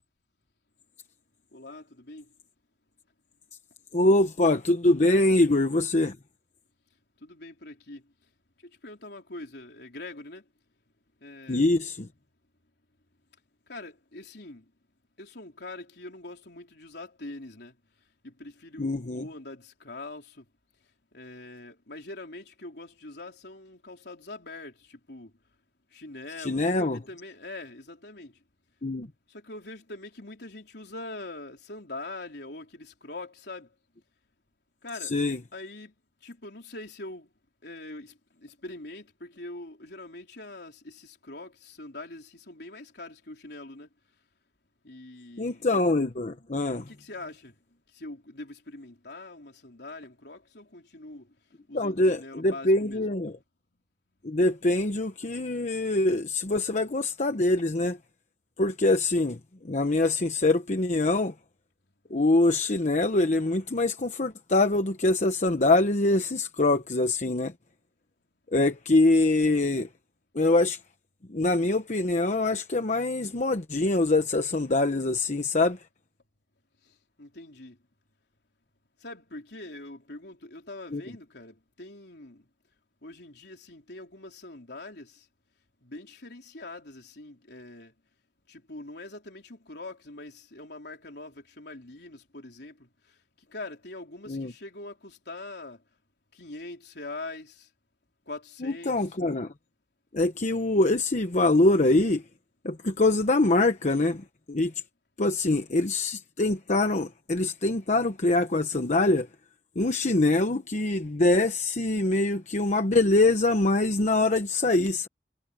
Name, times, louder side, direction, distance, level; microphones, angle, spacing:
voice 1, 1.5-2.3 7.2-8.0 8.8-10.4 11.2-11.7 13.7-14.7 15.2-17.7 18.2-20.5 21.1-25.3 25.9-28.3 29.3-33.7 34.8-35.2 35.5-35.9 36.2-37.3 37.6-43.9 44.8-45.7 46.9-47.5 47.9-51.3 51.7-53.1 77.2-77.8 79.0-82.5 83.0-85.2 85.8-87.9 88.5-92.9 93.5-95.8 96.3-97.7 98.3-99.2, left 2 dB, 65° left, 4.1 m, -43 dB
voice 2, 3.9-6.2 11.5-12.1 18.8-19.3 26.4-27.0 28.8-29.1 35.1-35.4 45.4-46.8 51.7-53.3 54.2-58.0 58.6-59.4 59.6-61.3 62.1-67.5 68.5-69.9 70.3-70.8 71.3-75.8 80.9-81.0 94.3-94.5 98.6-99.5 100.1-102.2 102.6-104.7 105.2-109.3 109.8-115.1, left 2 dB, 45° left, 1.0 m, -24 dB
head